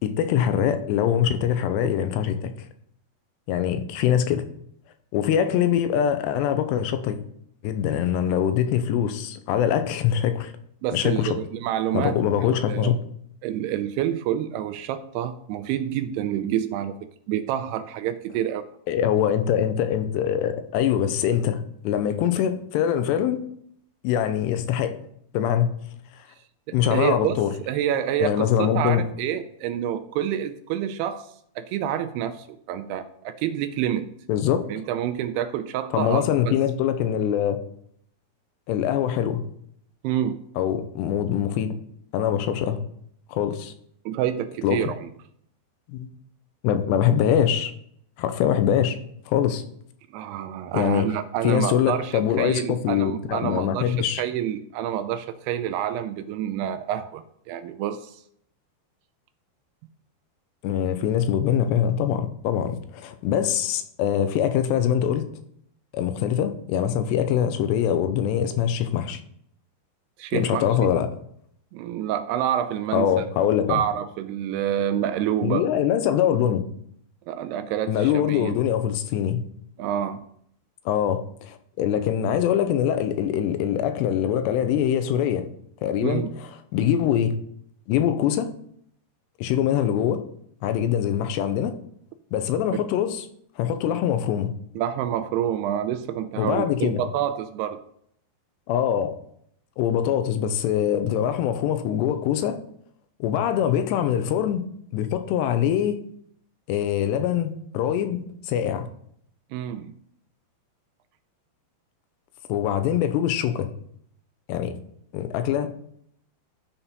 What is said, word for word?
يتاكل حراق، لو هو مش يتاكل حراق يبقى ما ينفعش يتاكل. يعني في ناس كده. وفي اكل بيبقى انا باكل الشطه جدا، ان أنا لو اديتني فلوس على الاكل مش هاكل. بس مش هاكل شطه. ل- ما باكل ما لمعلوماتك باكلش حاجه ال- شطه. ال- الفلفل او الشطه مفيد جدا للجسم، على فكره بيطهر حاجات كتير قوي. هو انت انت انت ايوه، بس انت لما يكون فعلا فعلا فعلا يعني يستحق، بمعنى مش عمال هي على بص، بطال. هي هي يعني مثلا قصتها عارف ممكن. ايه، انه كل كل شخص اكيد عارف نفسه، فانت اكيد ليك ليميت. انت بالظبط. ممكن تاكل شطه طب ما اه مثلا في ناس بس. بتقول لك ان ال- القهوه حلوه مم. او م- مفيد. انا ما بشربش قهوه خالص، فايتك كتير اطلاقا. عمر. ما ما بحبهاش، حرفيا ما بحبهاش خالص. آه، يعني انا في انا ما ناس تقول لك اقدرش طب والايس اتخيل، كوفي انا وبتاع، انا ما ما ما اقدرش بحبش. اتخيل انا ما اقدرش اتخيل العالم بدون قهوه، يعني بص. آه، في ناس مدمنه فعلا، طبعا طبعا. بس آه، في اكلات فعلا زي ما انت قلت آه، مختلفه. يعني مثلا في اكله سوريه او اردنيه اسمها الشيخ محشي. يعني مش شيخ عارف تعرفها ولا محشي؟ لا؟ لا، انا اعرف اه، المنسف، هقول لك انا. اعرف المقلوبه. لا، المنسف ده اردني. الاكلات المقلوب برضه الشاميه اردني دي. او فلسطيني. اه. اه. لكن عايز اقول لك ان لا، ال ال ال الاكله اللي بقول لك عليها دي هي سوريه تقريبا. مم. بيجيبوا ايه؟ يجيبوا الكوسه، يشيلوا منها اللي جوه عادي جدا زي المحشي عندنا، بس بدل ما يحطوا رز هيحطوا لحمه مفرومه. لحمه مفرومه، لسه كنت هقول وبعد لك كده والبطاطس برضه. اه، وبطاطس، بس آه، بتبقى لحمه مفرومه في جوه الكوسه. وبعد ما بيطلع من الفرن بيحطوا عليه آه لبن رايب ساقع. امم. وبعدين بياكلوه بالشوكه. يعني اكله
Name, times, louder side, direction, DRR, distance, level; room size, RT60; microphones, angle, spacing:
voice 1, 0.0-2.5 3.5-4.4 5.1-7.2 7.6-10.5 10.9-11.4 11.9-13.0 18.9-23.4 24.0-24.9 25.3-25.7 26.7-27.5 28.2-29.0 34.3-34.6 35.9-37.6 38.7-39.4 40.6-41.7 42.1-42.8 43.3-43.7 44.6-44.8 45.9-46.1 46.6-47.7 48.2-49.0 49.3-49.6 50.7-51.1 51.4-54.2 60.6-65.2 65.9-69.2 70.3-71.1 72.9-73.8 75.4-76.6 77.9-79.4 80.9-85.5 85.8-86.2 86.7-87.3 87.9-88.5 89.4-90.2 90.6-91.7 92.3-93.2 93.6-94.5 96.4-97.0 98.7-99.1 99.8-102.6 103.2-104.6 104.9-106.0 106.7-108.9 112.5-113.7 114.5-114.8 115.1-115.7, left 9 dB, 90° left, 9 dB, 2.8 m, -23 dB
voice 2, 10.8-13.0 13.4-18.6 26.9-31.3 31.6-34.1 34.7-36.5 40.0-40.4 44.1-45.1 50.1-58.2 70.2-70.6 71.7-73.3 73.7-75.7 77.3-78.6 79.8-80.2 86.0-86.3 94.8-97.8 109.5-109.9, right 10 dB, 80° right, 10 dB, 2.4 m, -28 dB
13.0 x 4.3 x 5.4 m, 0.69 s
omnidirectional pair, 4.9 m